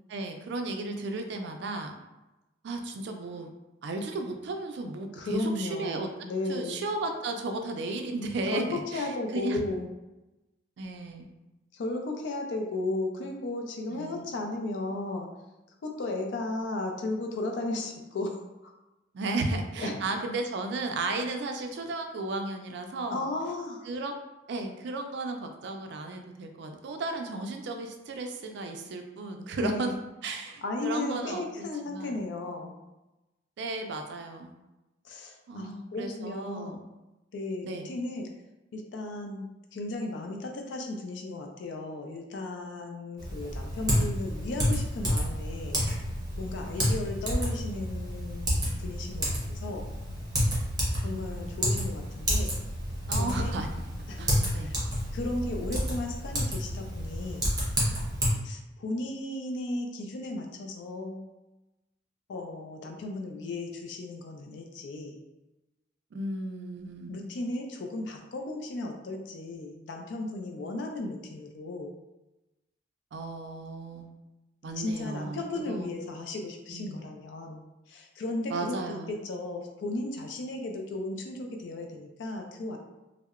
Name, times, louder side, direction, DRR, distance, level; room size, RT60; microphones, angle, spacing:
voice 1, 0.1-1.9 2.6-3.5 3.8-6.1 6.5-9.6 10.8-11.3 13.9-14.3 19.1-23.3 23.9-24.1 24.5-29.9 30.2-32.2 33.6-34.5 35.5-36.8 37.6-37.9 46.7-47.0 51.0-51.6 53.1-53.7 54.2-54.7 66.1-67.2 73.1-74.1 74.6-75.9 76.7-77.0 78.5-79.1, right 2 dB, 65° right, 5 dB, 0.3 m, -34 dB
voice 2, 5.1-6.8 8.5-9.9 11.7-15.3 15.8-18.4 19.8-20.0 23.1-23.9 29.6-29.9 30.6-32.7 35.0-36.8 37.3-38.3 38.7-45.8 46.4-49.8 51.0-52.5 53.2-53.5 54.1-54.3 54.6-54.8 55.1-57.5 58.4-61.3 62.3-65.2 67.1-71.9 74.6-82.8, left 2 dB, 70° left, 3 dB, 0.3 m, -35 dB
Typing, 43.2-58.3, equal, 20° right, 0.7 m, -30 dB
2.7 x 2.0 x 2.4 m, 1.0 s
head